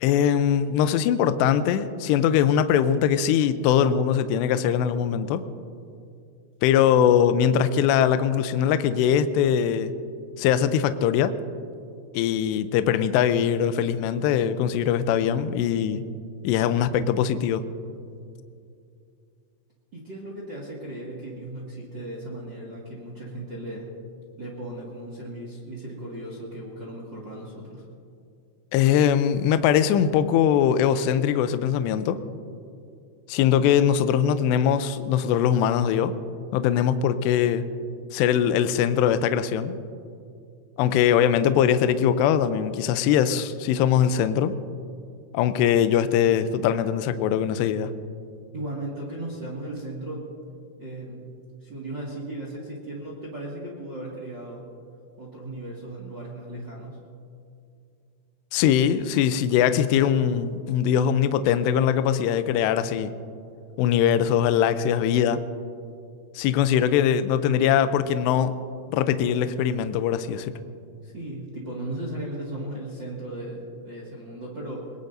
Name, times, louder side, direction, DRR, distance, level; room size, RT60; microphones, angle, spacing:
voice 1, 0.0-5.4 6.6-9.9 10.4-11.3 12.1-16.0 16.4-17.6 28.7-32.2 33.3-36.1 36.5-37.7 38.1-39.7 40.8-44.5 45.3-47.9 58.5-63.1 63.8-65.4 66.4-68.5 68.9-70.5, left 9 dB, 85° left, 11 dB, 2.5 m, -21 dB
voice 2, 19.9-23.9 24.4-27.8 48.5-50.3 50.8-51.3 51.6-54.6 55.2-57.0 71.0-74.9, right 1 dB, 70° right, -4 dB, 1.0 m, -36 dB
21.5 x 21.0 x 2.6 m, 2.4 s
omnidirectional pair, 5.5 m